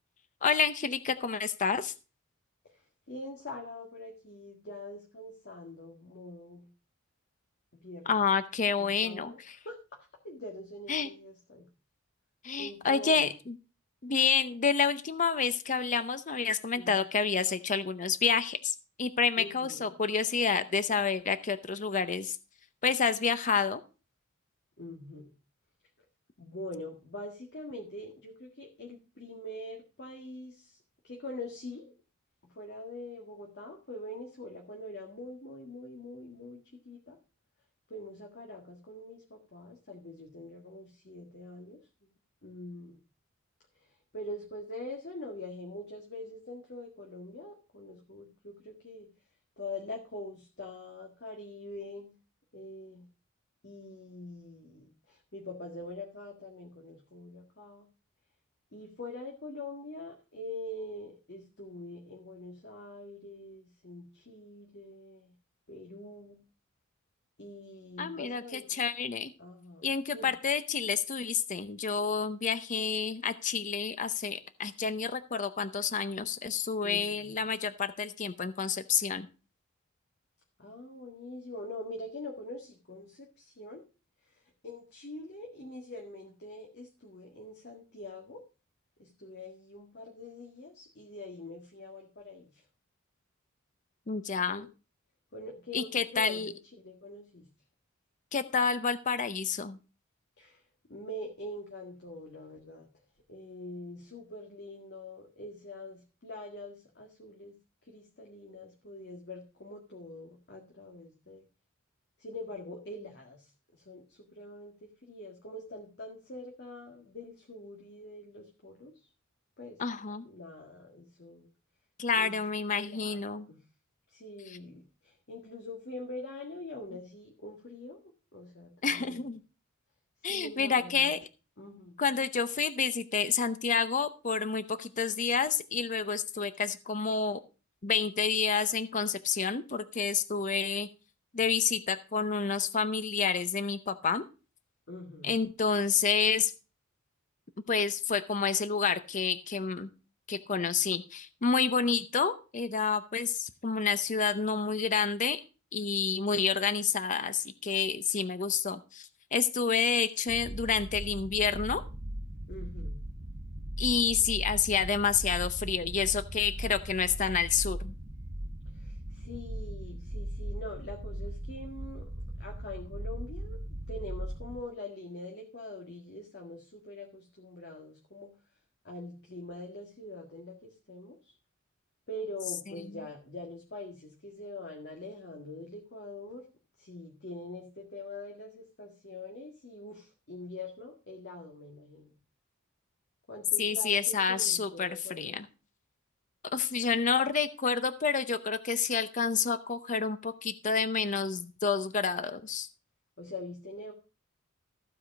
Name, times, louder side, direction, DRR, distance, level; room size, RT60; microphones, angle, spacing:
voice 1, 0.4-1.9 8.1-9.3 10.9-11.1 12.4-13.6 14.0-22.4 22.8-23.8 68.0-69.3 69.8-79.3 94.1-94.6 95.7-96.5 98.3-99.8 119.8-120.3 122.0-123.5 124.5-124.6 128.8-129.4 130.2-131.2 132.0-137.4 137.8-140.9 141.3-144.2 145.2-146.5 147.7-149.9 150.3-155.4 155.7-161.8 163.8-167.9 193.6-195.5 196.5-202.7, left 6 dB, 40° left, 12 dB, 0.7 m, -29 dB
voice 2, 3.1-6.7 7.8-8.2 8.8-9.4 9.6-11.7 12.6-13.3 16.8-17.0 19.4-20.0 24.8-25.3 26.4-30.8 31.0-31.9 32.4-36.6 36.9-37.2 37.9-41.8 42.4-43.0 43.8-43.9 44.1-49.1 49.6-52.1 52.5-53.1 53.6-57.9 58.7-65.3 65.7-66.4 67.4-68.8 69.4-70.3 76.8-77.3 80.6-83.8 84.3-88.4 89.0-92.6 94.5-94.7 95.3-96.6 96.8-97.5 100.4-100.6 100.9-102.9 103.3-107.6 107.8-111.4 112.2-118.9 119.6-119.8 120.3-121.5 122.1-122.4 122.7-123.6 124.1-128.0 128.3-129.3 130.3-131.2 131.6-131.9 144.9-145.3 162.5-163.0 168.7-172.1 172.4-173.6 173.9-178.3 178.8-181.3 182.1-186.4 186.8-192.2 193.3-195.3 203.2-203.9, left 2 dB, 55° left, 1 dB, 1.8 m, -44 dB
sound 1, 160.3-174.6, right 1 dB, 65° right, 1.6 m, -39 dB
14.5 x 4.9 x 5.9 m, 0.33 s
head